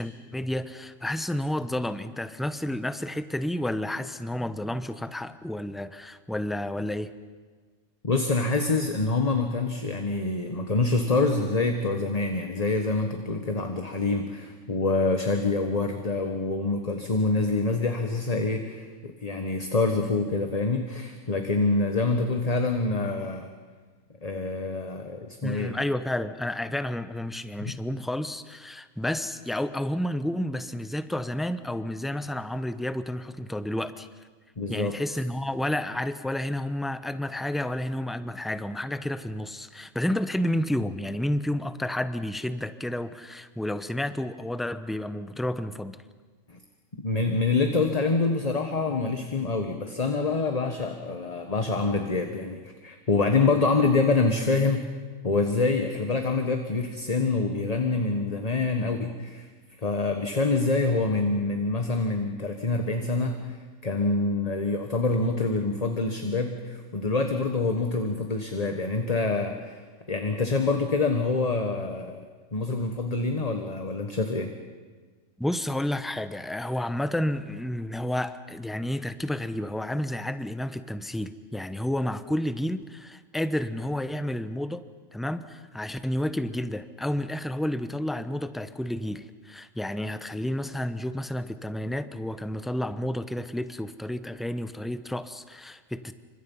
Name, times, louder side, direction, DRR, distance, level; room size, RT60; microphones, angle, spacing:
voice 1, 0.0-7.1 25.4-34.1 34.7-46.0 75.4-84.8 85.1-96.1, left 1 dB, ahead, 11 dB, 0.6 m, -31 dB
voice 2, 8.0-23.5 24.2-25.7 27.6-27.7 34.6-34.9 47.0-54.9 55.2-59.5 59.8-63.6 63.8-69.8 70.1-72.2 72.5-74.5, left 3 dB, 30° left, 5 dB, 1.4 m, -26 dB
28.5 x 25.5 x 5.5 m, 1.4 s
omnidirectional pair, 1.4 m